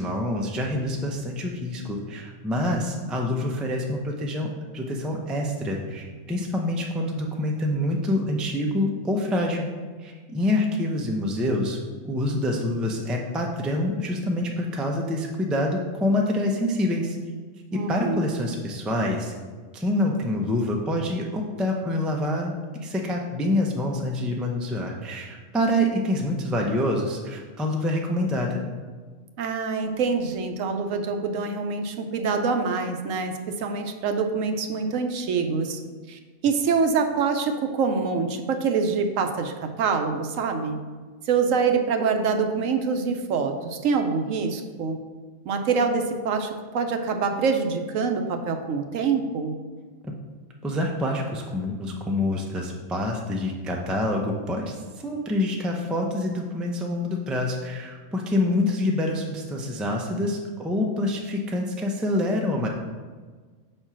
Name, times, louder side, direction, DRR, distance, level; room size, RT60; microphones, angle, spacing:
voice 1, 0.0-9.7 10.0-17.2 17.7-19.3 19.7-22.5 22.8-28.6 50.6-54.7 55.0-62.7, left 1 dB, ahead, 0 dB, 0.4 m, -26 dB
voice 2, 17.7-18.3 29.4-33.3 33.6-35.8 36.1-40.8 41.3-45.0 45.5-49.5, right 5 dB, 75° right, 5 dB, 1.0 m, -25 dB
5.3 x 4.4 x 6.0 m, 1.4 s
omnidirectional pair, 1.4 m